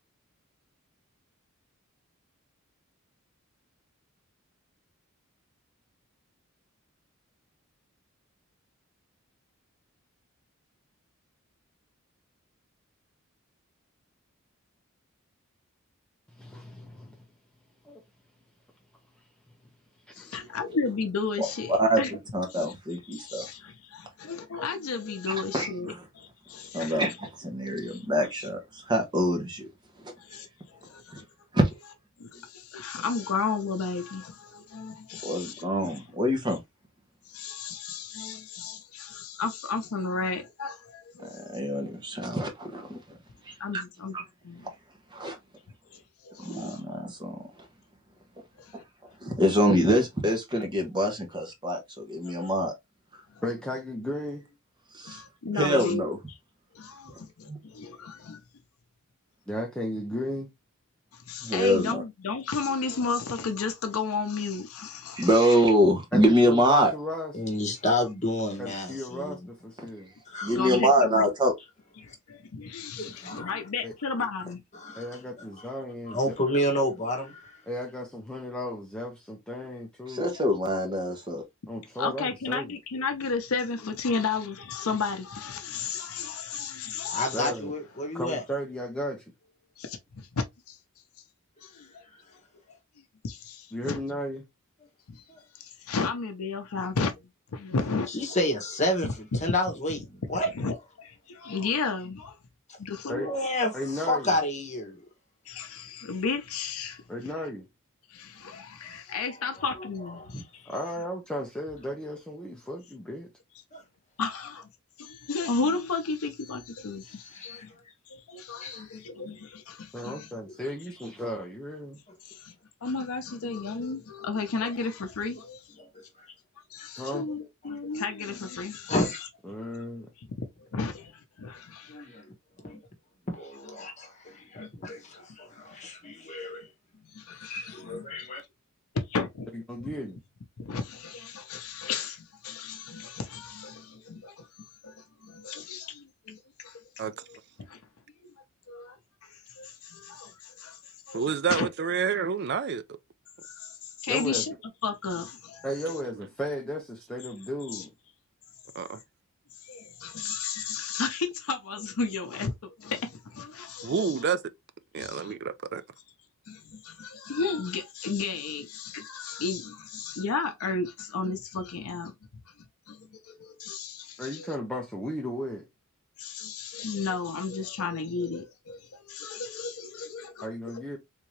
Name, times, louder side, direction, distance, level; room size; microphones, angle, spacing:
voice 1, 16.4-17.2 17.8-18.0 20.1-20.4 53.4-54.4 59.5-60.5 66.1-67.3 68.6-70.1 73.8-73.9 75.0-76.3 77.7-80.4 81.7-82.7 87.3-87.7 88.1-89.2 93.7-94.4 103.1-103.3 103.7-104.4 107.1-107.7 110.7-113.3 119.9-122.0 127.0-127.2 129.5-130.1 139.5-140.2 154.1-154.5 155.6-157.9 174.2-175.7 180.4-181.0, equal, 5° left, 0.6 m, -35 dB
voice 2, 20.1-22.1 22.5-22.7 23.1-27.2 27.8-28.1 28.3-28.5 30.2-31.3 32.2-36.1 37.2-41.6 43.6-44.2 44.4-44.7 45.9-46.8 48.6-48.8 52.2-52.5 53.3-53.4 55.0-56.4 56.7-58.4 61.1-65.6 70.5-71.3 72.0-74.6 82.0-87.5 89.8-90.8 91.6-92.1 93.2-94.0 95.1-95.3 95.5-98.1 99.0-99.4 100.5-102.4 102.8-103.2 105.4-107.0 108.1-110.7 114.2-114.7 115.0-117.7 118.1-120.3 122.2-122.5 122.8-125.8 126.7-129.0 129.6-129.8 130.2-132.1 134.5-134.7 137.0-138.5 138.9-139.5 139.8-139.9 140.6-147.8 148.2-148.3 148.7-151.7 153.4-154.5 154.8-155.7 157.7-157.8 158.9-159.0 159.6-164.3 165.0-165.4 166.5-172.1 172.9-174.5 176.2-180.8, left 4 dB, 90° left, 0.6 m, -34 dB
voice 3, 21.7-22.0 22.3-23.5 25.5-25.7 26.7-29.7 31.1-31.2 31.5-31.7 35.2-36.6 41.5-43.0 43.5-43.6 44.1-44.2 45.1-45.4 46.4-47.3 49.2-52.7 54.9-55.2 55.6-56.2 57.5-57.6 61.4-62.0 65.1-66.9 70.4-71.5 80.1-81.4, equal, 20° right, 1.1 m, -25 dB
voice 4, 67.3-69.4 70.3-70.6 73.0-73.6 74.7-75.7 76.1-77.6 87.1-88.4 95.3-95.4 98.1-100.5 103.1-105.0 108.9-109.0 110.2-110.4 113.7-113.8 117.2-117.6 118.6-118.9 125.8-126.3 128.9-129.2 131.9-132.2 132.6-132.8 133.2-136.7 137.4-138.4, left 1 dB, 35° left, 1.1 m, -30 dB
voice 5, 151.1-153.0 158.8-159.0 163.8-164.4 164.9-165.8, right 6 dB, 50° right, 0.4 m, -28 dB
3.6 x 2.8 x 3.0 m
head